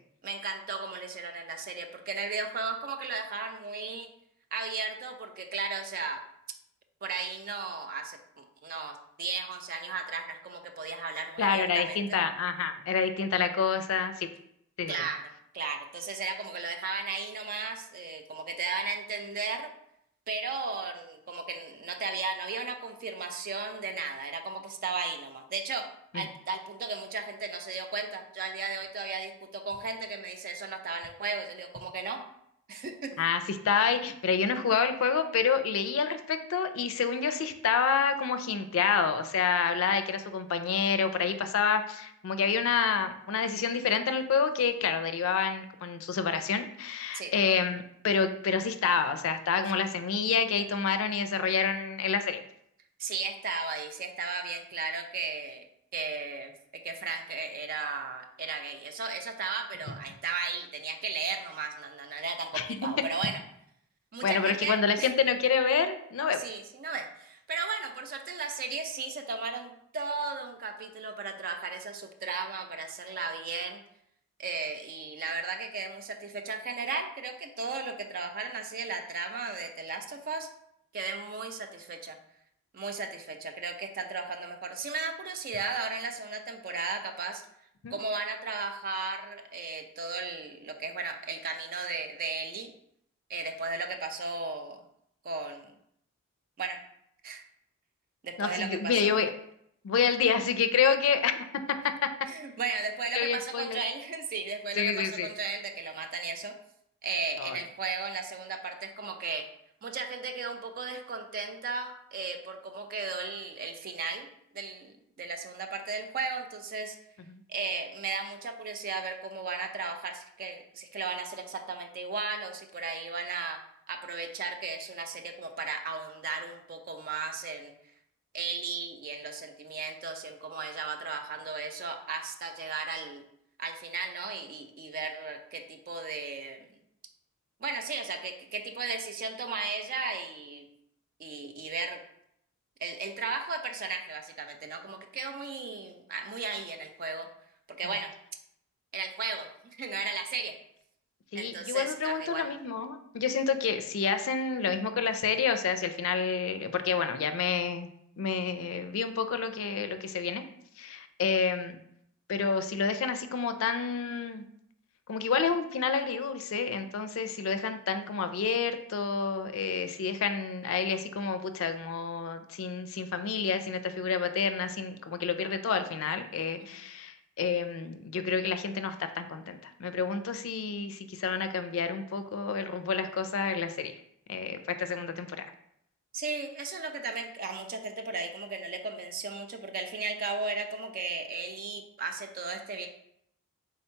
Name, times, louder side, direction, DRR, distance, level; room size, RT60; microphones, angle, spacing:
voice 1, 0.2-4.1 4.5-6.2 7.0-12.2 14.9-15.2 15.5-19.7 20.3-25.9 26.1-32.2 32.7-33.1 47.1-47.3 53.0-55.6 55.9-56.5 56.8-63.4 64.1-65.1 66.4-73.8 74.4-80.5 80.9-82.2 82.7-87.4 87.9-92.7 93.3-94.8 95.2-95.7 96.6-96.8 97.2-97.4 98.2-99.3 102.3-106.5 107.0-109.5 109.8-114.3 114.5-117.0 117.5-123.6 123.9-127.7 128.3-133.2 133.6-136.7 137.6-140.7 141.2-142.0 142.8-147.3 147.7-148.1 148.9-150.6 151.3-152.5 176.6-176.8 186.1-192.9, right 4 dB, 45° right, 6 dB, 0.4 m, -35 dB
voice 2, 11.4-14.3 14.8-15.0 26.1-26.2 33.2-52.4 62.5-62.7 64.2-66.4 87.8-88.0 98.4-99.3 99.8-101.5 103.1-103.8 104.8-105.3 107.4-107.6 117.3-117.4 151.3-157.9 158.2-160.4 160.8-161.8 162.3-164.4 165.1-184.0 184.3-185.5, left 6 dB, 80° left, 9 dB, 0.4 m, -28 dB
3.7 x 2.8 x 4.4 m, 0.72 s
head